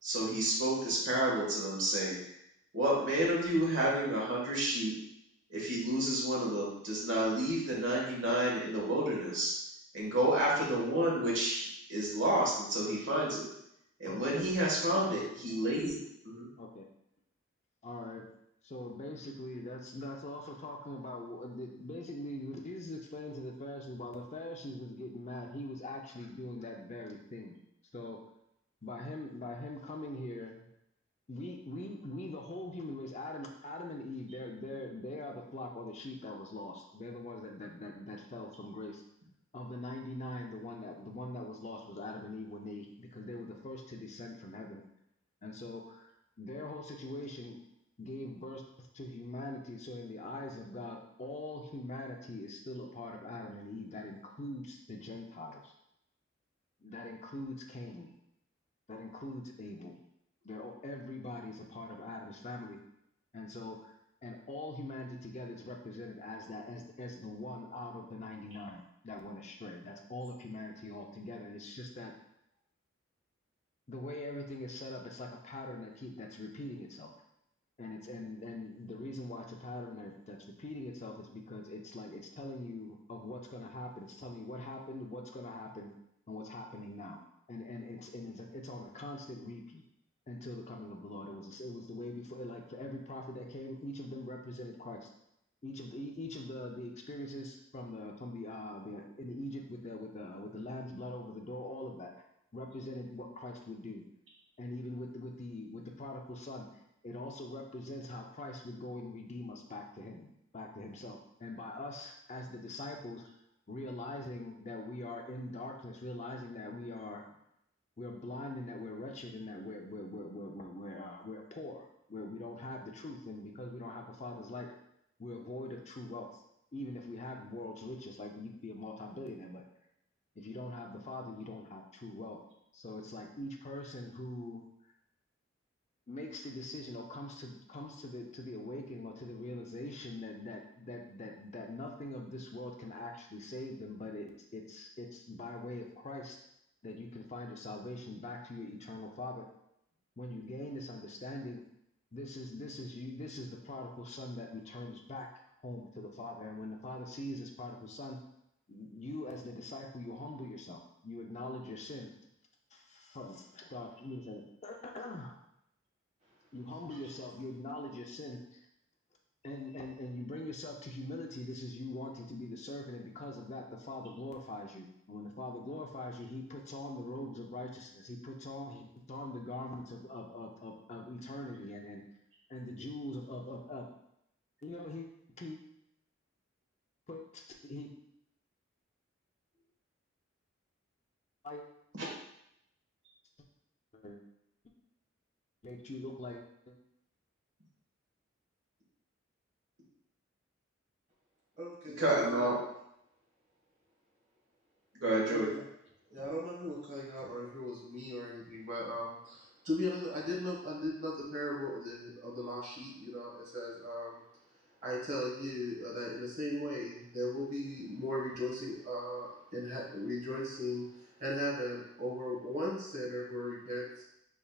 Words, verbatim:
So he spoke this parable to them, saying, "What man of you having a hundred sheep, if he loses one of them, does not leave the ninety-nine in the wilderness, and go after the one which is lost until he finds it? And when he has found it, he lays." Mhm. Okay. All right. So basically, that's that's also talking about wh- the- basically what Jesus explained to the Pharisees while the Pharisees was getting mad, he was actually doing that very thing. So by him by him coming here, we we we the whole human race, Adam Adam and Eve, they're they're they are the flock or the sheep that was lost. They're the ones that that that that fell from grace. Of the ninety-nine, the one that the one that was lost was Adam and Eve when they because they were the first to descend from heaven. And so their whole situation gave birth to humanity. So in the eyes of God, all humanity is still a part of Adam and Eve. That includes the Gentiles. That includes Cain. That includes Abel. They're all, everybody is a part of Adam's family. And so, and all humanity together is represented as that, as as the one out of the ninety-nine that went astray. That's all of humanity all together. It's just that the way everything is set up, it's like a pattern that keep that's repeating itself. And it's and and the reason why it's a pattern that, that's repeating itself is because it's like it's telling you of what's going to happen. It's telling you what happened, what's going to happen, and what's happening now. And and it's and it's a, it's on a constant repeat until the coming of the Lord. It was it was the way before. Like for every prophet that came, each of them represented Christ. Each of the each of the the experiences from the from the uh the in Egypt with the with the with the lamb's blood over the door, all of that represented what Christ would do. And even with the, with the with the prodigal son, it also represents how Christ would go and redeem us back to him, back to himself. And by us as the disciples realizing that we are in darkness, realizing that we are we're blind and that we're wretched and that we're we're we're we're we're we're, uh, we're poor, where we don't have the truth, and because we don't have the Father's light, we're void of true wealth. Even if we have world's riches, like you could be a multi-billionaire, but if you don't have the Father, you don't have true wealth. So it's like each person who makes the decision or comes to comes to the to the awakening or to the realization that that that that that nothing of this world can actually save them, but it's it's it's by way of Christ that you can find your salvation back to your eternal Father. When you gain this understanding, this is this is you this is the prodigal son that returns back home to the Father. And when the Father sees his prodigal son, you as the disciple, you humble yourself, you acknowledge your sin. Hold on, stop. Give me a second. You humble yourself, you acknowledge your sin, and, and, and you bring yourself to humility. This is you wanting to be the servant, and because of that, the Father glorifies you. And when the Father glorifies you, he puts on the robes of righteousness. He puts on he puts on the garments of of, of, of, of eternity and, and and the jewels of of, of, of you know he he puts he like makes you look like Okay, Cutting out. Go ahead, Joey. okay. Yeah, I don't know if it was cutting out or if it was me or anything, but um, to be honest, I did love I did love the parable of the of the lost sheep. You know, it says, um, "I tell you uh, that in the same way there will be more rejoicing uh in he- rejoicing in heaven over one sinner who repents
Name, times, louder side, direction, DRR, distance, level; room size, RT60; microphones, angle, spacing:
voice 1, 0.0-2.2 2.7-4.9 5.5-9.5 9.9-13.5 14.0-16.0 16.2-16.5 191.9-192.0 202.0-202.6 204.9-205.5, right 1 dB, 70° right, -4 dB, 1.5 m, -30 dB
voice 2, 14.1-14.5 14.9-15.6 16.6-16.9 17.8-18.3 18.6-27.6 27.9-28.2 28.8-30.7 31.3-39.0 39.5-44.8 45.4-46.1 46.4-47.6 48.0-55.7 56.8-58.1 58.9-60.0 60.4-62.8 63.3-63.9 64.2-72.1 73.9-77.1 77.8-85.9 86.3-87.2 87.5-89.8 90.3-95.1 95.6-102.1 102.5-104.0 104.6-106.7 107.0-113.3 113.7-117.2 118.0-124.7 125.2-126.3 126.7-129.6 130.4-132.4 132.7-134.6 136.1-146.4 146.8-149.5 150.2-151.6 152.1-158.2 158.7-162.2 162.7-165.4 166.5-168.6 169.4-182.0 182.5-183.9 184.6-185.1 185.4-185.6 187.1-187.9 191.4-191.7 193.9-194.2 195.6-196.8, left 2 dB, 35° left, 2 dB, 0.6 m, -43 dB
voice 3, 201.6-202.5 205.3-205.6 206.1-214.2 214.8-224.0, left 1 dB, 40° right, -5 dB, 1.5 m, -38 dB
5.3 x 3.6 x 2.4 m, 0.77 s
head